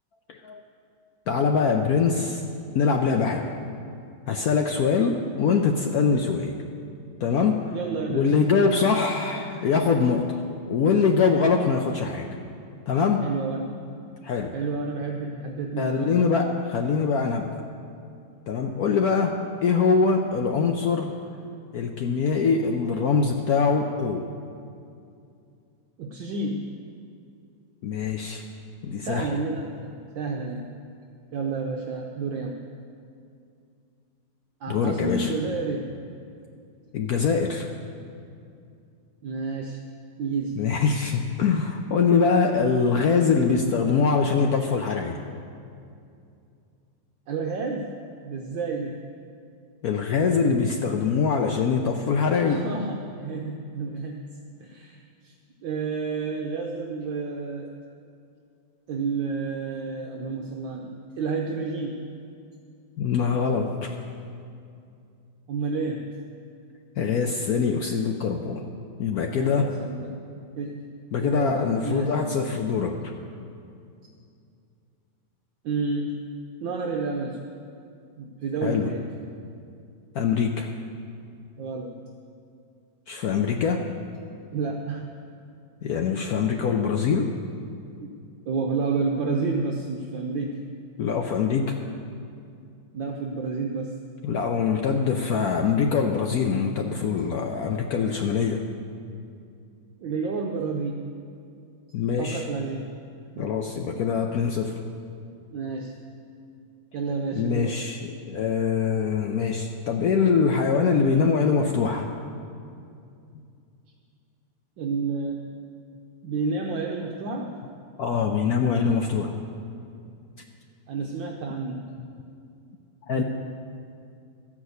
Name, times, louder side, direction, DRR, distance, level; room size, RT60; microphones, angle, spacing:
voice 1, 0.3-0.6 1.3-2.4 2.7-3.5 4.3-6.6 7.2-7.7 8.1-10.4 10.7-12.3 12.9-13.3 14.2-14.5 15.8-17.6 18.5-21.1 21.7-24.3 27.8-28.4 28.8-29.3 34.7-35.3 36.9-37.7 40.6-45.2 49.8-52.6 63.0-64.0 67.0-68.6 69.0-69.7 71.1-73.0 78.6-78.9 80.1-80.7 83.1-83.9 85.8-87.3 91.0-91.8 94.2-98.6 101.9-102.5 103.4-104.8 107.3-112.1 118.0-119.4 123.1-123.2, left 5 dB, 80° left, 3 dB, 0.8 m, -23 dB
voice 2, 7.7-8.3 13.2-13.8 14.5-16.2 26.0-26.7 29.0-30.7 31.3-32.6 34.6-35.9 39.2-39.8 40.2-40.6 47.3-47.9 48.2-49.0 52.4-54.3 54.6-55.0 55.2-55.3 55.6-57.7 58.9-60.9 61.2-62.0 65.5-66.1 69.4-70.1 70.6-70.9 71.2-72.1 75.6-76.2 76.6-77.4 78.2-79.0 81.6-81.9 84.5-85.1 88.0-88.1 88.5-90.6 92.9-93.9 100.0-101.1 102.2-102.9 103.4-103.5 105.5-105.9 106.9-107.8 114.8-115.5 116.2-117.5 120.9-121.9 123.1-123.2, right 4 dB, 70° right, 1 dB, 1.4 m, -30 dB
13.0 x 6.0 x 8.1 m, 2.5 s
omnidirectional pair, 2.3 m